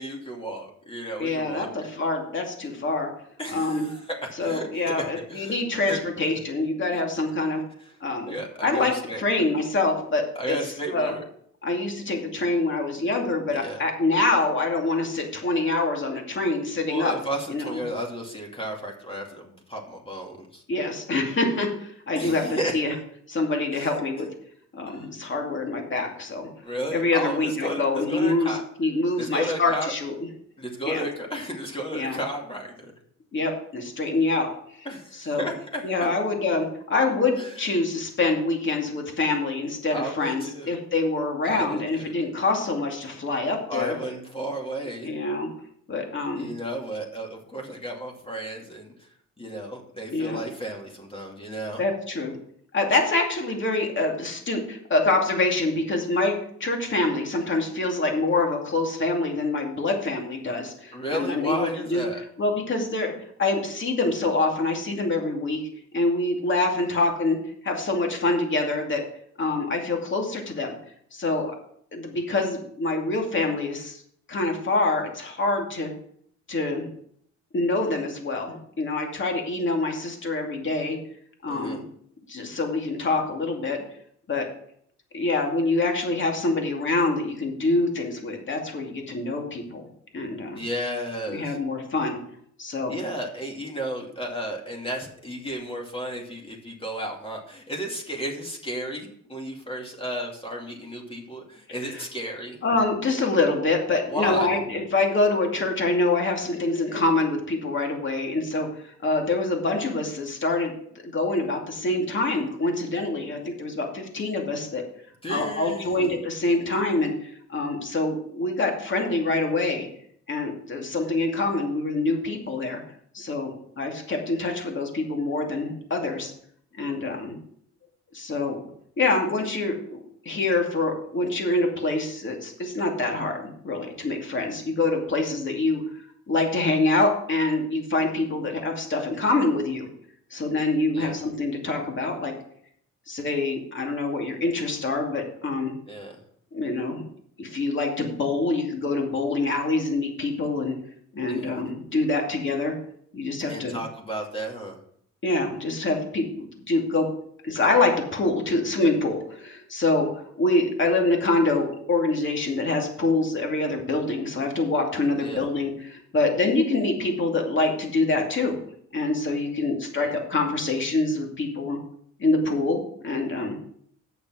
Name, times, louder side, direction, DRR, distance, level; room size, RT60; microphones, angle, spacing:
voice 1, 0.0-1.9 3.4-6.0 6.9-7.0 8.3-9.2 10.4-11.2 13.5-13.8 16.9-20.6 22.1-23.0 23.7-23.9 24.9-25.0 26.6-28.6 29.2-29.9 30.6-32.9 34.8-36.1 37.4-37.5 39.9-40.7 41.4-42.1 43.7-45.1 46.4-49.1 49.4-51.8 60.9-62.2 81.5-81.8 90.5-91.6 92.9-102.6 104.1-104.6 115.2-116.1 140.9-141.2 145.9-146.2 151.3-151.5 153.5-154.8 165.2-165.4 170.0-170.1, right 1 dB, 20° left, 1 dB, 2.4 m, -33 dB
voice 2, 1.2-3.1 3.5-3.9 4.4-7.6 8.0-8.4 8.6-10.6 10.9-11.1 11.6-17.1 17.5-17.8 20.7-22.9 23.3-24.3 24.7-26.5 26.9-30.2 30.9-31.0 31.9-32.2 33.3-34.8 35.1-35.5 35.8-43.9 45.0-45.5 45.9-46.5 50.1-50.4 51.8-52.4 52.7-56.3 56.6-62.0 62.4-63.1 63.4-65.6 65.9-67.4 67.6-69.0 69.4-70.7 71.1-71.5 71.9-74.0 74.3-75.9 76.5-76.9 77.5-81.0 81.4-81.8 82.3-83.8 84.3-84.5 85.1-89.8 90.1-90.6 91.3-92.2 92.6-93.0 101.9-102.0 102.6-110.7 111.0-114.8 115.3-119.9 120.3-122.8 123.1-126.3 126.8-127.3 128.1-128.6 129.0-135.8 136.3-139.9 140.3-142.3 143.1-145.7 146.5-147.0 147.4-150.7 151.1-152.7 153.1-153.8 155.2-157.1 157.4-168.6 168.9-171.8 172.2-173.6, left 2 dB, 40° left, 2 dB, 2.6 m, -25 dB
8.7 x 6.7 x 6.2 m, 0.65 s
cardioid pair, 90°, 30 cm